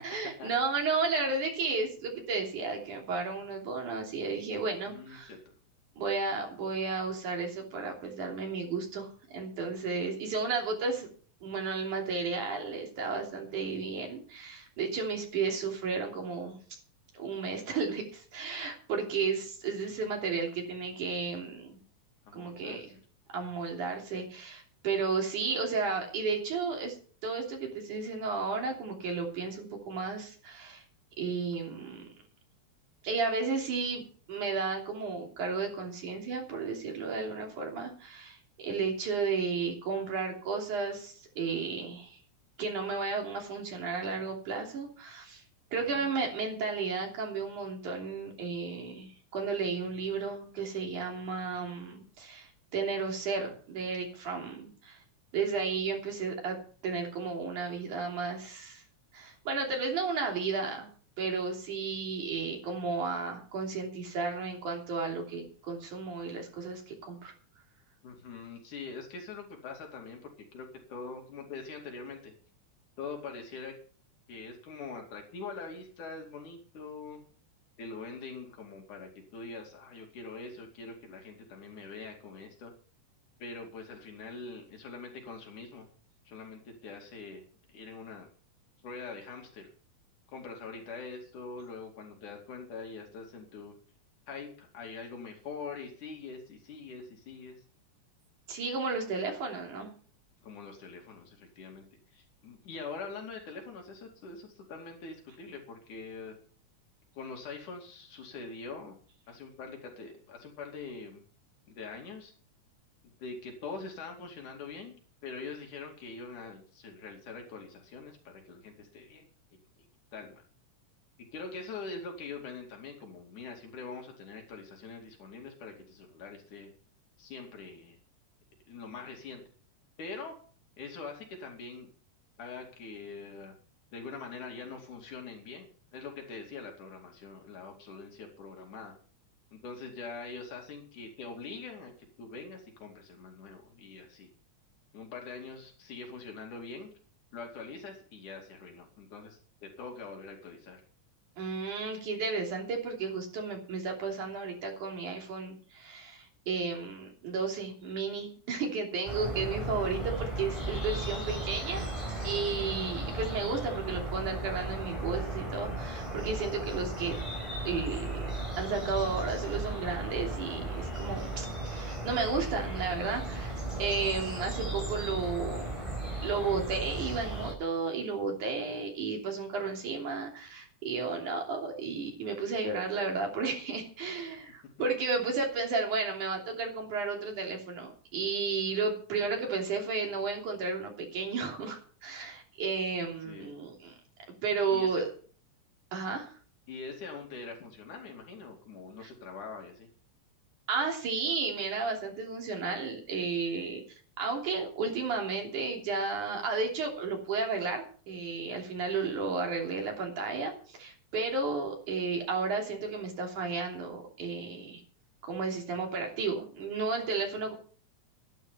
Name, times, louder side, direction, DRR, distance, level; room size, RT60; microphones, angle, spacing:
voice 1, 0.0-5.3 6.0-11.1 11.4-16.6 17.1-21.8 22.3-22.8 23.3-27.0 27.2-30.8 31.2-32.1 33.0-34.0 34.3-42.2 42.6-45.4 45.7-55.0 55.3-56.6 56.8-58.8 59.1-60.9 61.2-67.3 98.5-99.9 151.4-161.9 162.2-167.2 167.6-168.3 168.6-175.8 176.2-193.9 194.4-195.1 195.9-196.3 199.0-199.1 200.7-203.8 204.2-214.8 215.2-217.5, right 4 dB, 90° right, 1 dB, 4.6 m, -33 dB
voice 2, 4.9-5.5 22.3-23.0 45.9-46.1 68.0-70.2 70.5-72.3 73.0-73.7 74.3-77.2 77.8-82.7 83.4-85.9 86.3-87.4 87.7-88.3 88.8-89.7 90.3-93.7 94.3-97.6 100.4-101.9 102.1-106.4 107.1-108.9 109.3-111.2 111.7-112.3 113.0-114.9 115.2-119.3 120.1-120.4 121.2-126.7 127.2-128.0 128.7-129.4 130.0-130.4 130.8-131.9 132.4-133.5 133.9-135.7 135.9-138.9 139.5-144.3 144.9-146.9 147.3-150.8 159.7-160.1 190.5-190.6 193.2-193.5 194.7-195.0 196.7-199.9, left 4 dB, 90° left, 1 dB, 4.2 m, -43 dB
sound 1, 159.1-177.5, right 2 dB, 10° right, 5.0 m, -36 dB
13.0 x 11.0 x 5.6 m, 0.43 s
omnidirectional pair, 3.4 m